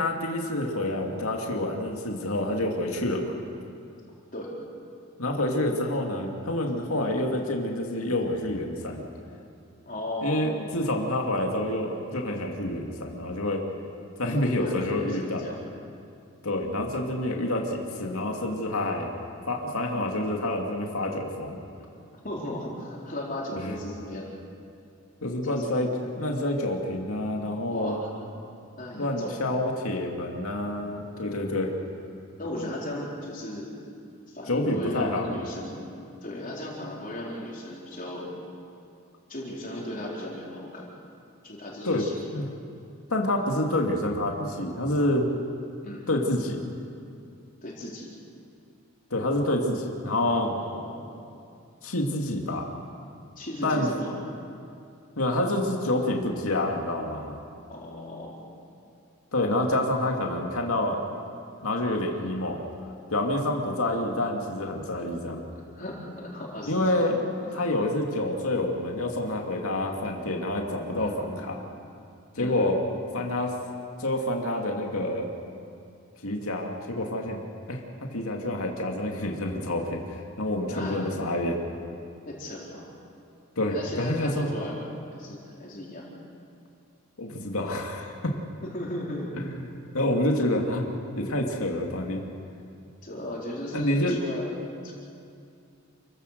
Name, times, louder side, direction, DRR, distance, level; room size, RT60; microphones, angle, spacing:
voice 1, 0.0-3.4 5.2-9.1 10.2-13.7 14.2-15.4 16.4-19.1 19.5-21.6 23.6-23.7 25.2-28.0 29.0-31.7 34.5-35.3 41.8-42.5 43.1-45.3 46.1-46.6 49.1-50.6 51.8-52.7 53.6-53.9 55.2-57.4 59.3-61.0 61.6-62.6 63.1-65.4 66.6-67.3 67.5-71.6 72.3-72.8 73.1-73.6 74.0-75.3 76.2-77.4 77.7-81.6 83.6-84.5 87.2-88.4 89.3-89.6 89.9-90.9 91.2-92.2 93.7-94.2, left 1 dB, 75° left, 1 dB, 2.4 m, -28 dB
voice 2, 9.9-10.4 14.5-15.6 19.9-20.1 22.1-24.3 25.4-25.7 27.7-28.1 28.7-29.4 32.4-33.7 34.3-35.8 36.2-38.3 39.3-40.9 41.4-42.2 45.8-46.1 47.6-48.1 50.5-51.4 53.4-54.1 57.7-58.4 63.5-63.6 65.5-67.1 67.4-67.6 71.0-71.4 72.4-72.5 80.7-81.0 82.3-82.9 83.7-86.1 88.6-89.6 93.0-94.5 94.8-94.9, left 1 dB, 35° left, -4 dB, 4.0 m, -36 dB
28.5 x 16.0 x 6.7 m, 2.5 s
head